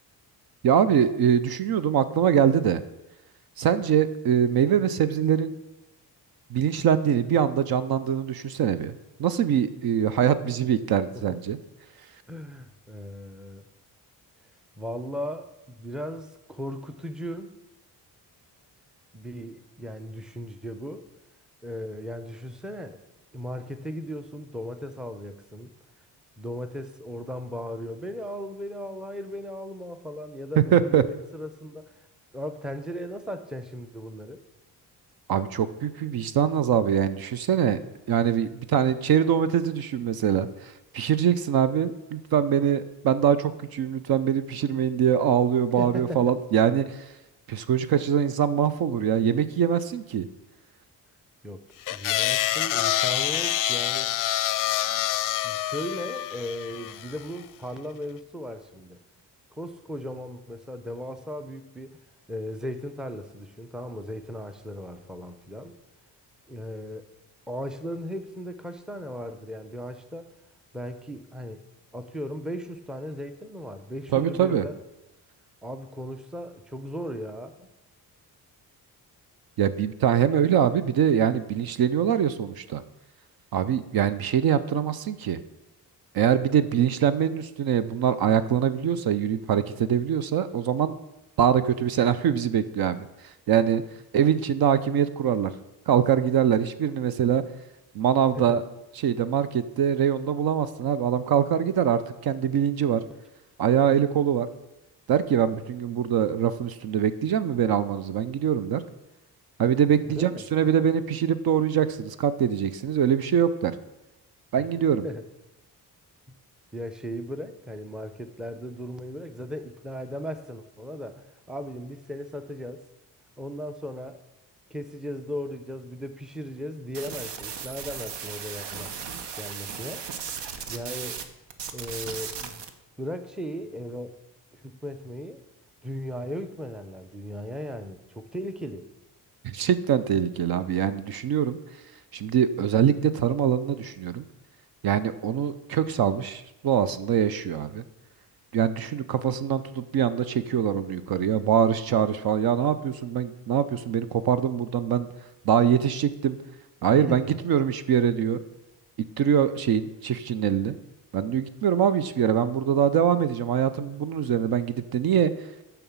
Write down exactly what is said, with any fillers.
Ya abi e, düşünüyordum aklıma geldi de. Sence e, meyve ve sebzelerin bilinçlendiğini bir anda canlandığını düşünsene bir. Nasıl bir e, hayat bizi beklerdi sence? Ee, Valla biraz korkutucu bir yani düşünce bu. Ee, Yani düşünsene, markete gidiyorsun, domates alacaksın. Domates oradan bağırıyor. Beni al, beni al, hayır beni alma falan. Ya da yemek sırasında. Abi tencereye nasıl atacaksın şimdi bunları? Abi çok büyük bir vicdan azabı yani düşünsene. Yani bir, bir tane çeri domatesi düşün mesela. Pişireceksin abi. Lütfen beni ben daha çok küçüğüm lütfen beni pişirmeyin diye ağlıyor bağırıyor falan. Yani psikolojik açıdan insan mahvolur ya. Yemek yiyemezsin ki. Yok, yiyemezsin, imkanı yok yani. Şöyle, e, bir de bunun tarla mevzusu var şimdi. Koskocaman, mesela devasa büyük bir e, zeytin tarlası düşün, tamam mı? Zeytin ağaçları var falan filan. E, Ağaçların hepsinde kaç tane vardır yani? Bir ağaçta belki hani atıyorum beş yüz tane zeytin mi var? Tabii beş yüzü tabii. birden abi konuşsa çok zor ya. Ya bir, bir tane hem öyle abi bir de yani bilinçleniyorlar ya sonuçta. Abi yani bir şey de yaptıramazsın ki. Eğer bir de bilinçlenmenin üstüne bunlar ayaklanabiliyorsa, yürüyüp hareket edebiliyorsa o zaman daha da kötü bir senaryo bizi bekliyor abi. Yani evin içinde hakimiyet kurarlar. Kalkar giderler. Hiçbirini mesela manavda, şeyde, markette, reyonda bulamazsın abi. Adam kalkar gider artık kendi bilinci var. Ayağı eli kolu var. Der ki ben bütün gün burada rafın üstünde bekleyeceğim mi beni almanızı? Ben gidiyorum der. Ha bir de Değil bekleyeceğim mi? üstüne bir de beni pişirip doğrayacaksınız, katledeceksiniz. Öyle bir şey yok der. Ben gidiyorum. Ya şeyi bırak, hani marketlerde durmayı bırak, zaten ikna edemezsin ona da. Abicim biz seni satacağız, ondan sonra keseceğiz, doğrayacağız, bir de pişireceğiz diyemezsin, ikna edemezsin orada yapma gelmesine. Yani eee, bırak şeyi, eve hükmetmeyi, dünyaya hükmederler, dünyaya yani. Çok tehlikeli. Gerçekten tehlikeli abi. Yani düşünüyorum. Şimdi özellikle tarım alanına düşünüyorum. Yani onu kök salmış doğasında yaşıyor abi. Yani düşünün kafasından tutup bir anda çekiyorlar onu yukarıya. Bağırış çağırış falan. Ya ne yapıyorsun ben ne yapıyorsun beni kopardın buradan ben daha yetişecektim. Hayır ben gitmiyorum hiçbir yere diyor. İttiriyor şeyin çiftçinin elini. Ben diyor gitmiyorum abi hiçbir yere. Ben burada daha devam edeceğim. Hayatım bunun üzerine ben gidip de niye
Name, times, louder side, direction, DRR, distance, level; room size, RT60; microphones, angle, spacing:
voice 1, 0.6-2.8 3.6-5.6 6.5-8.9 9.2-11.6 30.6-31.0 35.3-37.8 38.1-46.9 47.5-50.3 74.1-74.7 79.6-82.8 83.5-85.4 86.1-90.9 91.4-93.1 93.5-93.8 94.1-95.5 95.9-97.4 97.9-98.6 99.0-103.0 103.6-104.5 105.1-108.8 109.6-113.7 114.5-115.0 139.4-141.6 142.1-144.2 144.8-147.8 148.5-155.1 155.5-156.4 156.8-158.4 159.2-160.7 161.1-165.3, right 9 dB, 65° right, 13 dB, 0.6 m, -23 dB
voice 2, 12.3-13.6 14.8-17.5 19.1-21.1 21.6-23.0 23.3-25.7 26.4-31.9 32.3-34.4 39.2-39.3 45.8-46.3 51.4-51.6 51.9-54.1 55.4-59.0 59.6-62.0 62.3-65.7 66.5-67.1 67.5-70.3 70.7-71.6 71.9-74.8 75.6-77.7 98.3-98.6 105.6-105.7 110.2-110.4 114.6-114.7 115.0-115.2 116.7-122.8 123.4-124.2 124.7-128.9 129.4-130.0 130.7-131.2 131.7-132.6 133.0-134.2 134.5-135.4 135.8-138.8 156.9-157.2, equal, ahead, 9 dB, 0.6 m, -37 dB
sound 1, 51.9-57.2, left 12 dB, 55° left, 0.5 m, -26 dB
sound 2, 126.9-131.3 131.5-132.7, right 7 dB, 90° right, 0.9 m, -36 dB
7.1 x 5.8 x 7.1 m, 0.96 s
cardioid pair, 120°, 40 cm